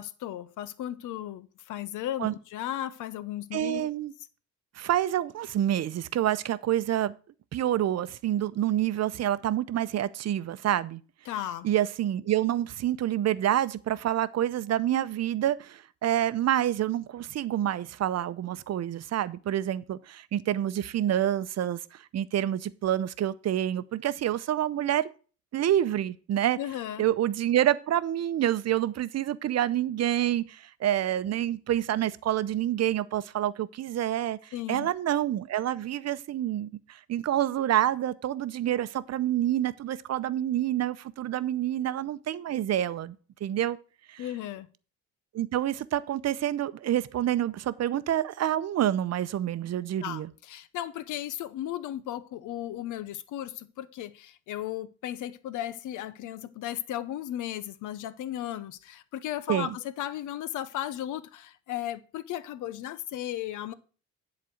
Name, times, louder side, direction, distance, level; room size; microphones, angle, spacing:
voice 1, 0.0-3.9 11.3-11.7 26.6-27.0 34.5-34.9 44.2-44.7 50.0-63.7, left 12 dB, 85° left, 0.8 m, -35 dB
voice 2, 3.5-4.1 4.7-7.1 7.5-11.0 11.6-25.0 25.5-26.6 27.0-43.2 43.4-43.8 44.1-44.2 45.3-50.3 59.5-59.7, right 12 dB, 60° right, 0.7 m, -27 dB
10.5 x 4.2 x 6.3 m
cardioid pair, 90°, 30 cm